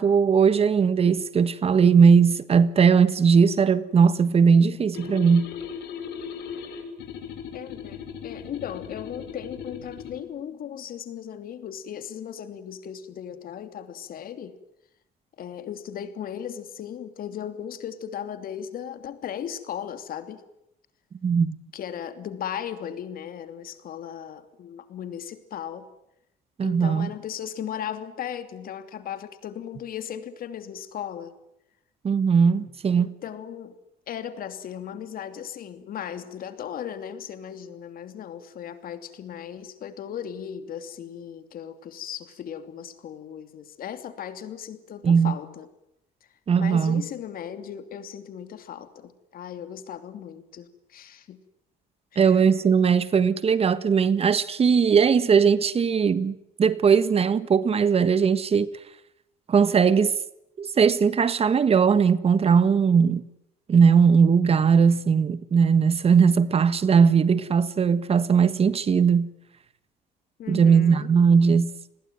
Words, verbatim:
hoje ainda, isso que eu te falei, mas até antes disso era, nossa, foi bem difícil pra mim. É, né? É, então, eu não tenho contato nenhum com esses meus amigos, e esses meus amigos que eu estudei até a oitava série, é, eu estudei com eles, assim, teve alguns que eu estudava desde a da pré-escola, sabe? Que era do bairro ali, né? Era uma escola municipal. Então, eram Aham, pessoas que moravam perto, então acabava que todo mundo ia sempre para a mesma escola. uhum, sim. Então, era para ser uma amizade assim, mais duradoura, né? Você imagina, mas não, foi a parte que mais foi dolorida, assim, que eu, que eu sofri algumas coisas. Essa parte eu não sinto tanta Sim. falta. Mas o Aham. ensino médio eu sinto muita falta. Ai, eu gostava muito. É, o meu ensino médio foi muito legal também. Acho que é isso, a gente, depois, né, um pouco mais velho, a gente consegue, não sei, se encaixar melhor, né, encontrar um, né, um lugar, assim, né, nessa, nessa parte da vida que faça, que faça mais sentido, de Uhum. amizades.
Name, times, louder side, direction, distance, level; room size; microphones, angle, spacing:
voice 1, 0.0-5.4 21.2-21.5 26.6-27.1 32.0-33.1 45.0-45.3 46.5-47.0 52.2-58.7 59.5-60.1 60.6-63.2 63.7-69.3 70.5-71.7, right 6 dB, 35° right, 1.4 m, -19 dB
sound 1, 4.9-10.2, left 7 dB, 80° left, 5.9 m, -37 dB
voice 2, 7.5-14.6 15.4-20.4 21.7-25.9 26.6-31.4 32.9-33.8 34.1-45.7 46.6-51.4 52.1-52.4 70.4-71.1, left 9 dB, 60° left, 2.9 m, -37 dB
29.5 x 21.0 x 9.4 m
cardioid pair, 110°, 17 cm